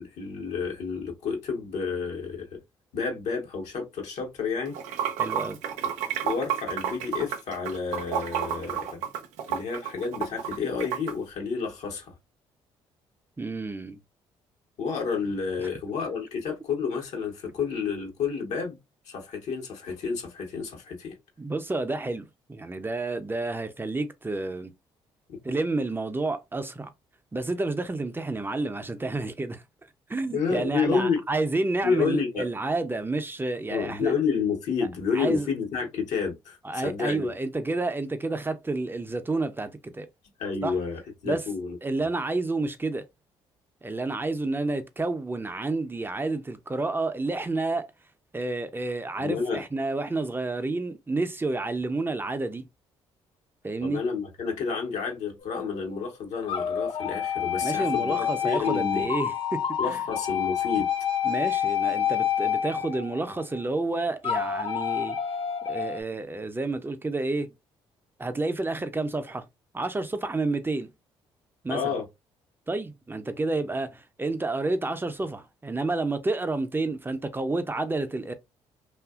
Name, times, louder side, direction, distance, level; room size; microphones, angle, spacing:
voice 1, 0.0-2.6 2.9-4.8 6.2-9.0 9.5-12.1 14.8-18.8 19.1-21.2 30.3-31.2 31.8-32.5 33.7-37.3 40.4-41.8 49.2-49.6 53.8-59.1 59.8-60.9 71.7-72.0, left 5 dB, 70° left, 1.1 m, -30 dB
Water / Sink (filling or washing), 4.7-11.1, right 8 dB, 80° right, 0.5 m, -30 dB
voice 2, 5.2-5.6 13.4-14.0 15.6-15.7 21.4-24.7 25.4-26.9 27.3-29.6 30.1-34.1 35.1-35.5 36.6-40.1 40.6-40.8 41.2-41.4 41.8-43.1 43.8-47.9 48.3-52.7 53.6-54.0 57.6-60.0 61.2-65.2 65.6-67.5 68.2-69.4 69.7-70.9 71.6-71.8 72.7-78.3, right 2 dB, 15° right, 0.6 m, -30 dB
sound 1, 55.4-56.0 56.5-63.6 64.2-66.0, left 9 dB, 50° left, 0.7 m, -28 dB
2.7 x 2.4 x 2.4 m
supercardioid pair, 55°, 12 cm